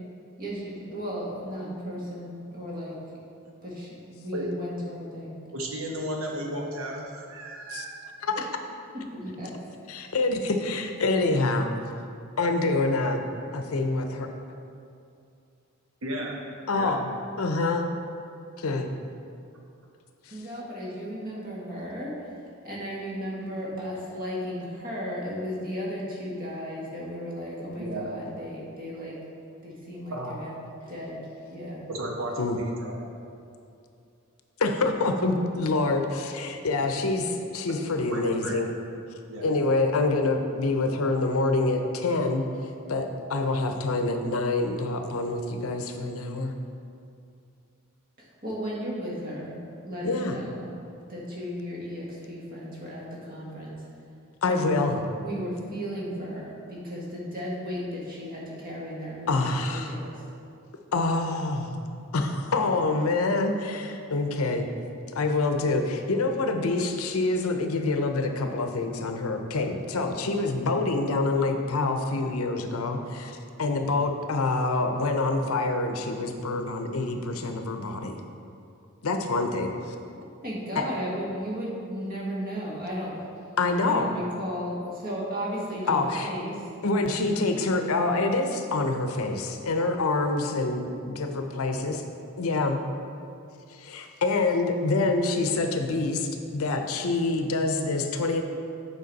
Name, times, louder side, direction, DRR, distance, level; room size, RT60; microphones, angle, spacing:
voice 1, 0.4-3.0 3.6-5.3 9.1-9.5 20.3-22.3 22.6-29.2 29.6-30.5 30.9-31.8 48.2-49.6 49.8-50.7 51.1-53.8 54.5-60.1 80.4-83.2 83.8-86.6, equal, 40° right, -5 dB, 1.5 m, -35 dB
voice 2, 4.3-4.8 5.5-8.0 16.0-16.3 16.7-16.9 27.8-28.1 30.1-30.3 31.9-33.0 38.1-38.6 39.3-39.5, right 1 dB, 75° right, 0 dB, 1.1 m, -34 dB
voice 3, 9.9-11.7 12.4-14.3 16.7-17.1 17.4-17.9 18.6-18.9 32.4-32.6 34.6-38.7 39.4-46.5 50.0-50.4 54.4-55.0 59.3-59.9 60.9-61.7 62.1-64.7 65.1-78.1 79.0-79.9 80.8-80.9 83.6-84.1 85.9-86.3 86.8-92.0 92.4-92.8 93.7-98.4, left 3 dB, 85° left, 5 dB, 0.6 m, -26 dB
7.6 x 5.0 x 4.0 m, 2.6 s
head